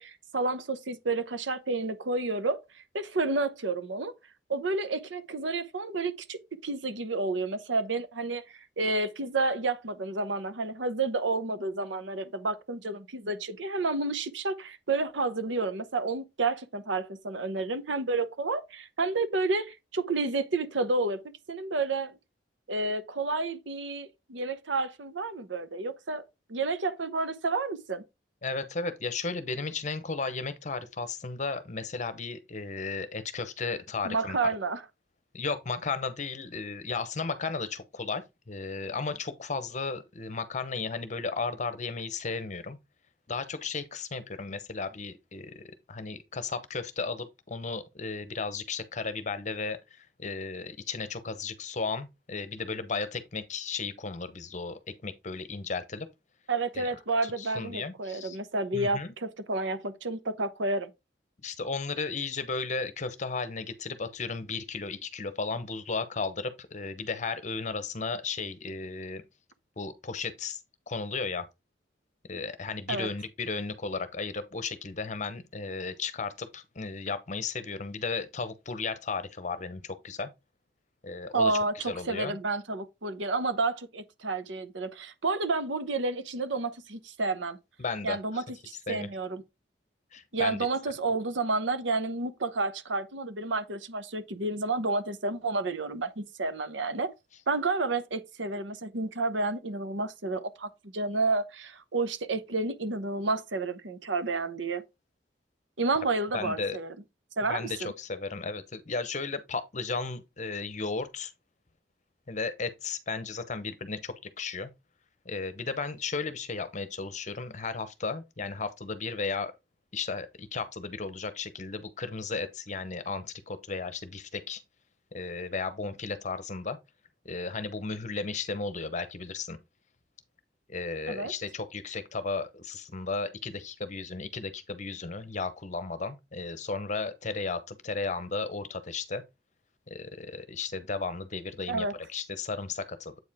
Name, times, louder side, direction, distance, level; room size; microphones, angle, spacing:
voice 1, 0.0-4.1 4.5-8.4 8.8-21.2 21.5-22.1 22.7-26.2 26.5-28.0 34.0-34.8 56.5-60.9 72.9-73.1 81.3-87.6 88.0-88.4 88.9-89.4 90.3-97.1 97.5-104.8 105.8-106.9 107.4-107.9 131.1-131.3 141.7-141.9, right 3 dB, 90° right, 0.9 m, -30 dB
voice 2, 28.4-34.5 35.3-42.8 43.3-56.1 56.7-56.9 57.2-58.4 58.7-59.1 61.4-69.2 69.8-70.6 70.9-71.5 72.3-80.3 81.0-81.6 81.9-82.4 87.8-88.4 88.9-89.1 90.1-90.6 106.3-106.8 107.4-111.3 112.3-114.7 115.2-119.5 119.9-124.6 125.1-126.8 127.2-129.6 130.7-139.2 139.9-141.9 142.1-143.2, left 4 dB, 40° left, 0.8 m, -34 dB
8.0 x 4.8 x 3.5 m
head